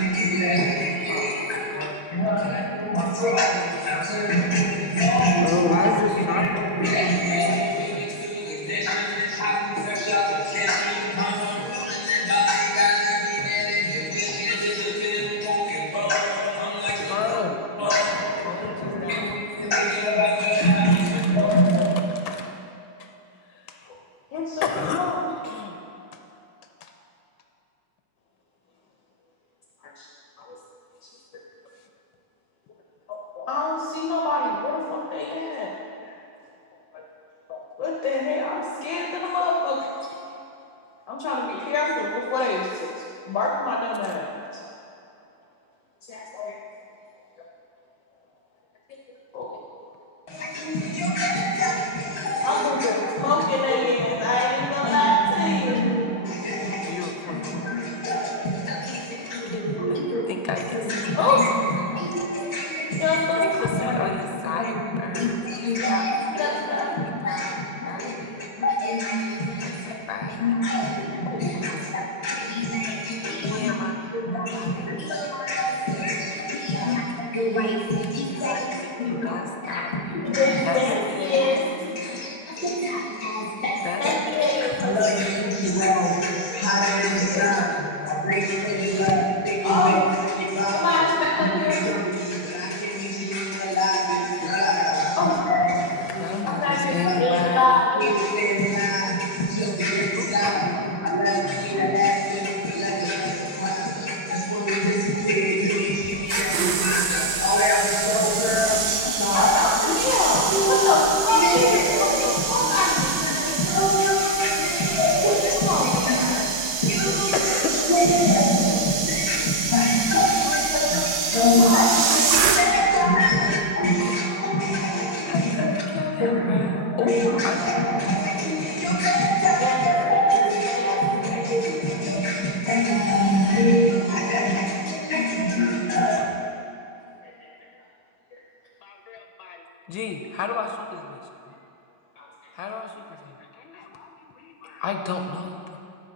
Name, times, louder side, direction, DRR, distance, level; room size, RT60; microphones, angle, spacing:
voice 1, 0.0-17.4 17.8-21.9 50.3-54.4 54.8-60.3 60.7-64.1 64.4-67.5 67.8-69.9 70.2-73.7 74.1-84.1 84.4-87.6 88.1-91.0 91.3-97.5 97.9-109.6 110.3-116.4 116.8-136.2, left 1 dB, 35° left, -2 dB, 1.6 m, -24 dB
voice 2, 0.8-2.0 5.4-7.0 9.1-9.2 17.1-17.6 17.8-19.4 20.9-21.0 21.4-21.9 22.3-22.5 23.0-23.1 23.5-23.9 24.6-25.0 25.4-25.8 26.8-26.9 44.0-44.2 56.9-57.6 59.0-62.2 63.3-66.1 66.4-68.4 69.6-70.3 70.6-71.0 71.3-72.0 73.4-74.9 76.7-77.0 78.3-80.4 80.6-82.0 83.8-84.7 87.1-88.5 88.8-89.1 94.5-97.9 100.2-101.0 101.4-101.7 107.8-110.6 111.0-111.2 116.7-116.8 117.3-117.7 118.0-118.4 120.4-121.4 121.7-122.2 122.7-122.8 123.3-123.6 124.0-124.2 125.3-127.1 127.4-128.2 138.8-141.2 142.5-145.8, left 6 dB, 85° left, 5 dB, 1.4 m, -33 dB
voice 3, 24.3-24.7 25.0-25.2 30.0-30.1 30.4-30.6 33.1-35.7 36.1-36.2 36.9-37.0 37.5-39.8 41.1-44.3 44.5-44.6 46.1-46.6 49.3-49.6 52.4-55.8 61.1-61.4 62.8-64.0 66.4-66.9 80.3-81.6 84.0-84.9 89.6-90.0 90.7-91.8 95.2-95.3 96.5-98.0 109.3-113.1 113.5-113.6 115.6-116.4 121.6-121.9 129.6-129.8 130.8-130.9 137.2-137.3 142.2-142.3, left 3 dB, 70° left, -1 dB, 1.3 m, -24 dB
sound 1, 106.0-123.0 123.2-123.5, right 6 dB, 75° right, 1.3 m, -27 dB
12.0 x 5.9 x 3.7 m, 2.8 s
omnidirectional pair, 2.1 m